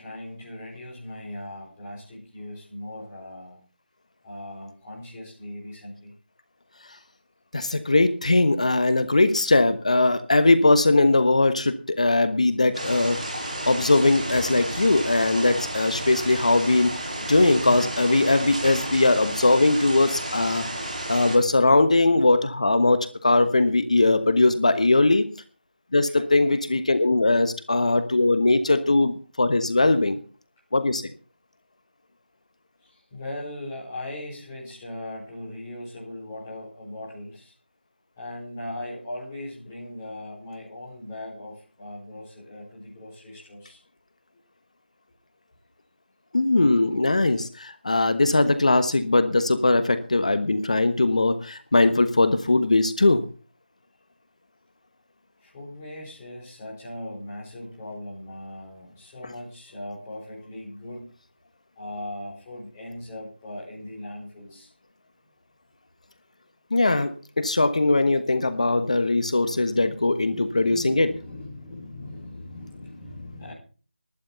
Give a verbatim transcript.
trying to reduce my uh, plastic use more uh, uh, consciously recently. That's a great thing uh, and a great step. Uh, every person in the world should uh, be that uh, observing as like you, and that's uh, especially how we doing because uh, we uh, we as we are observing towards uh, our surrounding, what how much carbon we uh, produce by yearly. That's the thing which we can invest uh, to our nature to for his well-being. What do you say? Well, I switched uh, to reusable water uh, bottles, and uh, I always bring uh, my own bag of uh, grocery uh, to the grocery stores. Hmm, nice. Uh, these are the classic, but the super effective. I've been trying to more mindful for the food waste too. Food waste is such a massive problem. Uh, so much uh, perfectly good uh, food ends up uh, in the landfills. Yeah, it's shocking when you think about the resources that go into producing it.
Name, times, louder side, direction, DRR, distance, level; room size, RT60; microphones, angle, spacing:
voice 1, 0.0-3.6 4.2-6.1 32.8-37.5 38.2-43.8 55.4-61.1 61.7-64.7 69.8-73.5, left 1 dB, 10° left, -7 dB, 5.1 m, -39 dB
voice 2, 7.5-13.2 13.7-16.9 17.3-20.7 21.1-25.2 25.9-30.2 30.7-31.1 46.3-53.2 66.7-71.1, left 2 dB, 40° left, 11 dB, 1.2 m, -20 dB
sound 1, 12.7-21.4, right 1 dB, 35° right, 4.0 m, -32 dB
12.0 x 10.5 x 6.8 m, 0.38 s
figure-of-eight pair, 180°, 6 cm